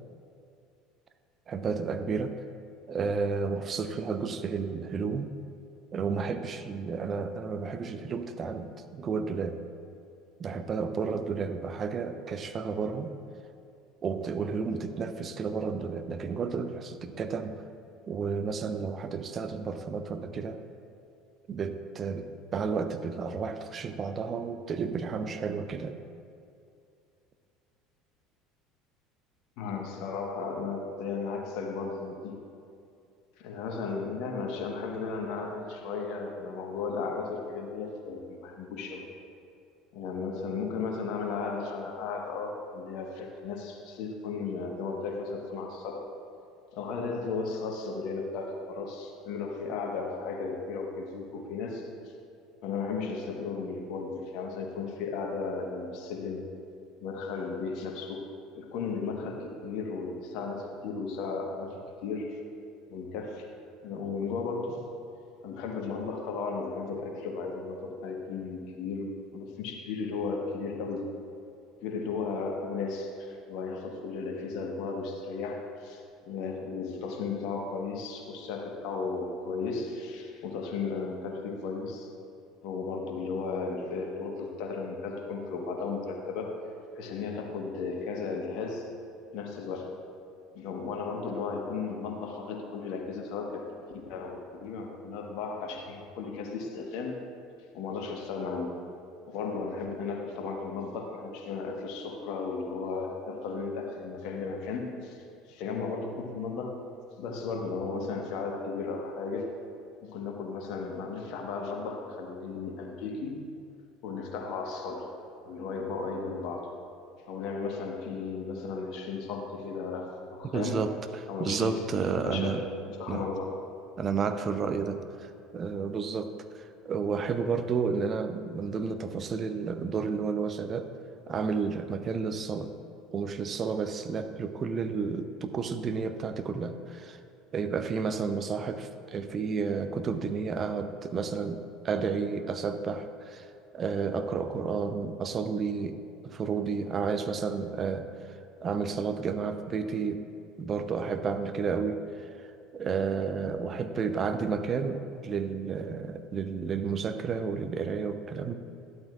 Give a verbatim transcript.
أحبها تبقى كبيرة، آه، وأفصل فيها جزء للهدوم. آه، وما أحبش ال- أنا أنا ما بحبش الهدوم تتعد جوه الدولاب، بحبها بره الدولاب، يبقى حاجة كشفها بره، وبت- والهدوم بتتنفس كده بره الدولاب، لكن جوه الدولاب بتحس بتتكتم. ومثلا لو حد بيستخدم برفانات ولا كده، بت... مع الوقت الأرواح بتخش في بعضها وبتقلب بريحة مش حلوة كده. أنا الصراحة أنا يعني عكسك برضه في دي. يعني مثلا بنعمل أشياء، أنا بحب دايما إن أنا أعمل شوية لموضوع القعدات والحاجات ديت، اللي ما بحبوش أوي. يعني مثلا ممكن مثلا أعمل قعدة شبه قعدة أه اللي هي بتاعت الناس، بس دي تكون زي ما قلت لك مثلا تكون على السطح، أو قعدة تبقى بس خاصة بالعيلة بتاعته وخلاص. إنما لو في قعدة أو في حاجة كبيرة وفي ضيوف وفي ناس، أنا ما بحبش أستقبلهم من جوه البيت. يعني مثلا يكون في قعدة جنب السلم، مدخل البيت نفسه، يكون المدخل كبير ويسع ناس كتير ويسع أماكن كتير ويكفي. ومن جوه برضه أنا بحب المطبخ طبعا، وبحب الأكل، وعايز المطبخ بتاعي يكون كبير، بس مش كبير اللي هو كبير قوي، كبير اللي هو مناسب، اللي هو ياخد كل الأجهزة اللي هو مستريح، والتصميم بتاعه كويس والسقف بتاعه كويس وتصميم المكان فيه كويس. وبرضه اللي هو الأوضة بتاعت المكان تكون في بعضها مترتبة، بحيث إن هي تاخد كذا جهاز في نفس الوقت. وأنا برضه اللي هو يكون المطبخ واخد كل الأجهزة سواء كانت جديدة أو قديمة كلها في بعض، عشان كل جهاز ليه استخدام وما أقدرش أستغنى عنه. وبرضه أنا بحب إن أنا آكل طبعا في المطبخ، ما بحبش إن أنا آكل السفرة واللي هو يفضل من الأكل من مكان لمكان. التجمع برضه يكون في المطبخ، بس برضه لو هو مثلا في عدد كبير أو حاجة، ممكن ناكل مثلا نفتح بقى المطبخ نخليه أمريكي ونفتحه على الصالة، اللي هو يبقى قريب من بعضه. أو نعمل مثلا في مثلا عشرين سنتي كده رخام، بالظبط. أو بالظبط. نشيل آه، خشب أنا ندخله أنا جوه. أنا معاك في الرأي ده. آه، بالظبط. وأحب برضو إن أنا من ضمن تفاصيل الدور اللي هو الواسع ده أعمل مكان للصلاة، ومش للصلاة بس، لأ، لكل الطقوس الدينية بتاعتي كلها. يبقى في مثلا مصاحف، في كتب دينية، أقعد مثلا أدعي، أسبح، آه، أقرأ قرآن، أصلي فروضي. عايز مثلا آه، أعمل صلاة جماعة في بيتي، برضو أحب أعمل كده أوي. آه، وأحب يبقى عندي مكان لل... لل- للمذاكرة وللقراية والكلام.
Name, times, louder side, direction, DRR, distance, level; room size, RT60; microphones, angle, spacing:
voice 1, 1.5-2.3 2.9-5.4 5.9-9.6 10.4-13.2 14.0-17.6 18.1-20.6 21.5-26.0 120.5-122.6 123.1-123.3 124.0-130.9 131.3-132.7 133.1-137.2 137.5-150.2 150.6-158.5, right 5 dB, 35° right, 8 dB, 0.7 m, -32 dB
voice 2, 29.6-32.4 33.4-39.0 39.9-46.1 46.7-52.1 52.6-56.4 57.0-58.2 58.5-62.4 62.9-63.5 63.8-64.8 65.4-71.1 71.8-82.1 82.6-86.6 86.9-88.9 89.3-89.9 90.5-93.6 93.9-97.2 97.7-98.8 99.3-105.2 105.5-106.8 107.2-109.5 110.0-113.4 114.0-115.1 115.4-116.7 117.3-120.8 121.3-121.7 122.1-123.5, left 4 dB, 55° left, 2 dB, 1.3 m, -35 dB
12.5 x 12.0 x 2.4 m, 2.5 s
figure-of-eight pair, 65°, 0 cm